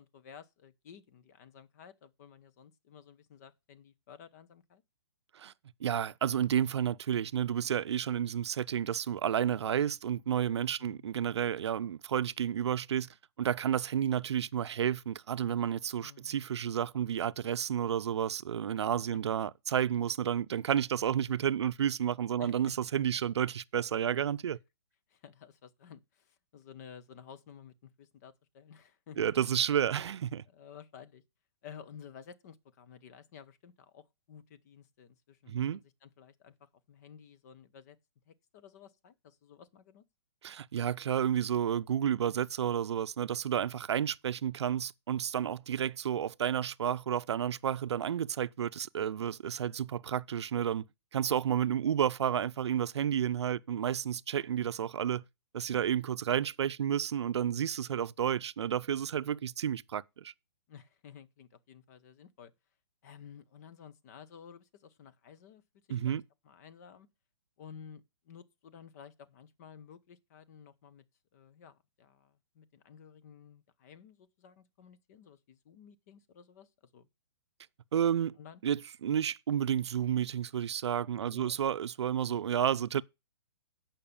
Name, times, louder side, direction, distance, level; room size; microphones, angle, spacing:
voice 1, 0.0-4.8 10.8-11.1 16.0-16.4 19.1-19.2 21.2-21.5 22.4-22.7 25.1-29.4 30.5-31.2 31.6-38.0 38.3-40.0 57.9-58.0 60.7-62.5 63.0-65.6 65.9-67.1 67.6-71.0 71.3-77.1 78.4-78.6 81.2-81.6, left 7 dB, 40° left, 0.9 m, -53 dB
voice 2, 5.8-13.1 13.4-24.6 29.2-30.4 35.5-35.8 40.4-50.9 51.1-55.2 55.5-60.3 65.9-66.2 77.9-78.4 78.6-83.0, right 9 dB, 80° right, 0.5 m, -31 dB
8.7 x 5.7 x 6.9 m
hypercardioid pair, 160°, 14 cm